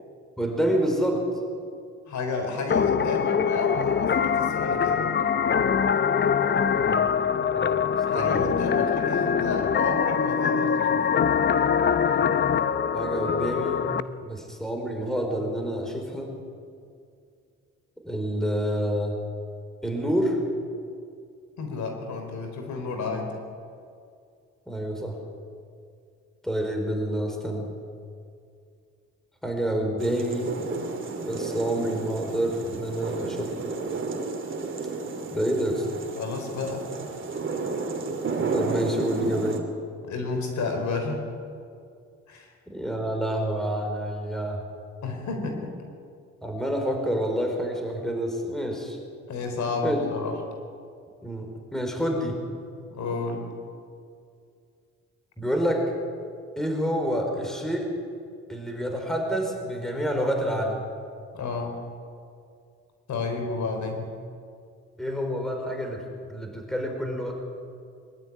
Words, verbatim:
قدامي بالظبط. حاجة حاجة قدامك بقى وممكن تسأل كده. حاجة قدامك لكن انت عمرك ما هتقدر تشوفها. حاجة قدامي بس عمري ما هقدر ان انا اشوفها. ال النور. لا هو انت بتشوف النور عادي. ايوه صح. طيب ال- استنى. حاجة قدامي بس عمري ما اقدر ان انا اشوفها. ده ايه ده يا اسطى؟ خلاص بقى. طب ماشي قول اجابة ايه؟ المستقبل. يا لهوي عليا. عمال افكر والله في حاجة شبه كده بس ماشي. هي صعبة ماشي. بصراحة. مم. ماشي خد دي. قول. بيقول لك ايه هو الشيء اللي بيتحدث بجميع لغات العالم؟ اه طيب وبعدين؟ ايه هو بقى الحاجة اللي اللي بتتكلم كل لغة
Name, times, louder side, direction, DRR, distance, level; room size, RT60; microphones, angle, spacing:
voice 1, 0.4-1.2 6.8-7.1 7.5-7.8 8.1-8.4 12.9-13.9 14.2-16.3 18.0-19.2 19.8-20.4 24.7-25.2 26.4-27.7 29.4-30.5 31.1-33.7 35.3-35.8 38.5-39.6 42.7-44.6 46.4-49.0 49.8-50.0 51.2-52.4 55.4-55.9 56.6-57.9 58.5-60.9 65.0-67.3, equal, ahead, 2 dB, 4.7 m, -28 dB
voice 2, 2.1-5.1 8.0-11.0 21.6-23.3 36.2-36.9 40.0-41.2 42.3-42.5 45.0-45.7 49.3-50.4 52.9-53.4 61.3-61.7 63.1-64.1, left 4 dB, 70° left, 4 dB, 4.3 m, -31 dB
sound 1, 2.7-14.0, left 7 dB, 35° left, 0.8 m, -23 dB
sound 2, 30.0-39.6, right 4 dB, 40° right, 2.9 m, -32 dB
22.5 x 12.5 x 9.7 m, 2.3 s
cardioid pair, 90°, 30 cm